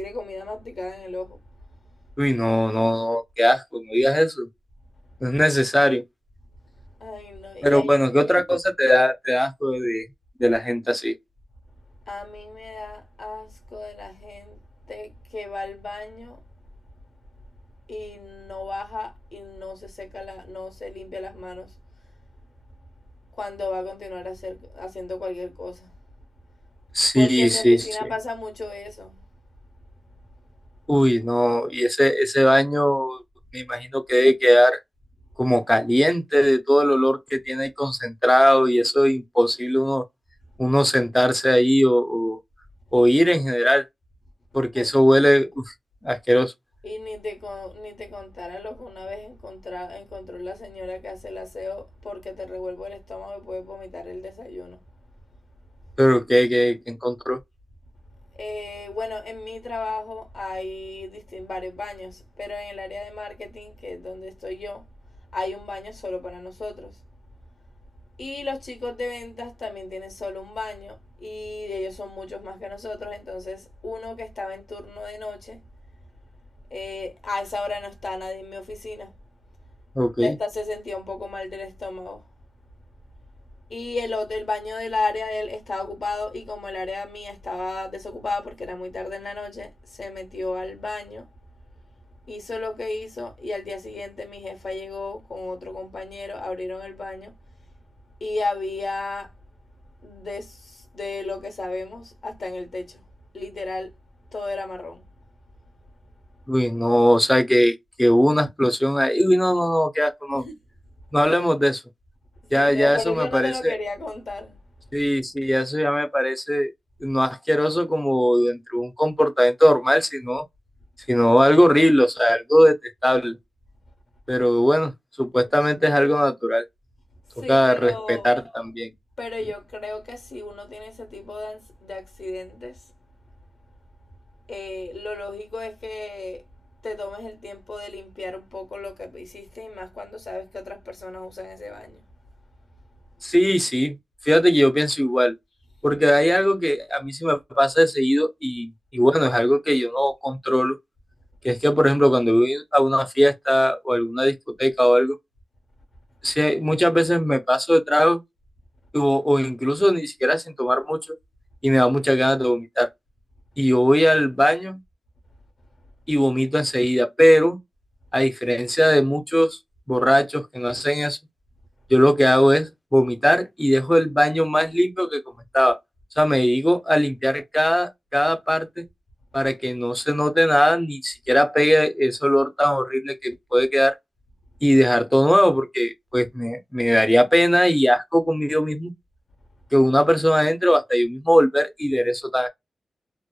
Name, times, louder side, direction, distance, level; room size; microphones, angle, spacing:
voice 1, 0.0-1.4 7.0-8.0 12.1-14.6 14.9-16.4 17.9-21.7 23.3-25.9 27.1-29.2 44.7-44.9 46.8-54.8 58.3-64.8 65.3-67.0 68.2-75.6 76.7-79.2 80.2-82.2 83.7-91.4 92.2-97.4 98.2-99.3 100.0-103.0 103.3-104.0 104.3-105.1 110.3-110.5 112.4-114.6 127.3-128.4 129.2-132.9 134.5-136.4 136.8-142.0, left 2 dB, 70° left, 0.8 m, -33 dB
voice 2, 2.2-4.5 5.2-6.0 7.6-10.1 10.4-11.2 26.9-27.9 30.9-33.2 33.5-34.8 35.4-40.0 40.6-42.4 42.9-43.8 44.5-45.7 46.0-46.5 56.0-57.4 80.0-80.3 106.5-110.4 111.1-111.8 112.5-113.7 114.9-116.7 117.0-120.4 121.1-122.8 123.0-123.4 124.3-124.9 125.2-126.7 127.5-128.9 143.2-144.0 144.2-145.4 145.8-150.8 151.4-155.2 156.2-158.2 158.9-161.0 161.6-162.9 163.6-164.8 166.1-167.6 168.1-169.6 169.9-171.2 171.9-175.2 175.5-175.8 176.2-178.9 179.3-184.0 184.6-188.9 189.7-192.5, equal, 10° left, 0.4 m, -19 dB
2.7 x 2.0 x 2.2 m
wide cardioid pair, 95°, 0 cm